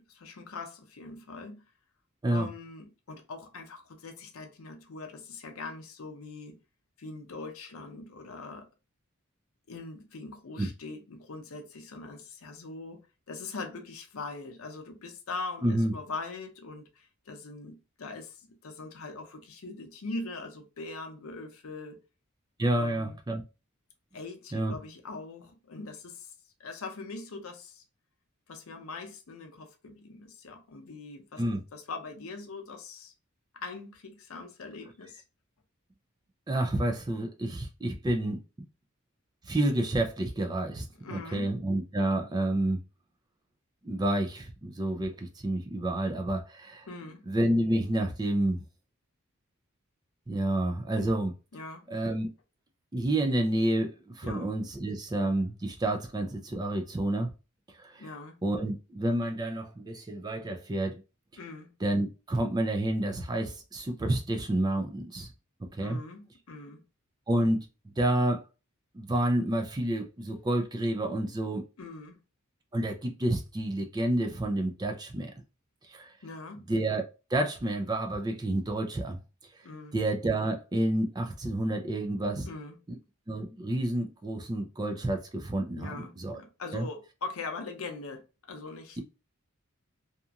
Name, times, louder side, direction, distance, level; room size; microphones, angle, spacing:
voice 1, 0.1-1.6 2.3-6.6 7.0-8.7 9.7-13.0 13.3-22.0 22.7-23.2 24.1-26.3 26.6-27.8 28.5-31.4 31.7-33.1 33.5-35.2 41.0-41.5 46.9-47.2 51.5-51.9 54.2-54.5 58.0-58.4 61.4-61.7 65.8-66.8 71.8-72.2 76.2-76.7 79.6-79.9 82.5-82.8 85.7-89.0, left 3 dB, 85° left, 0.6 m, -42 dB
voice 2, 15.6-15.9 22.6-23.4 24.5-24.8 31.4-31.6 36.5-38.4 39.5-40.9 41.1-42.8 43.8-46.9 47.3-48.6 50.3-51.3 51.9-52.3 52.9-57.3 57.8-58.0 58.4-61.0 61.8-65.3 65.7-66.0 67.3-67.7 68.0-68.4 68.9-71.6 72.7-75.3 75.9-76.1 76.7-79.2 79.9-82.5 82.9-83.0 83.3-86.4 86.7-86.9, right 1 dB, 20° right, 0.4 m, -29 dB
2.8 x 2.4 x 2.3 m
head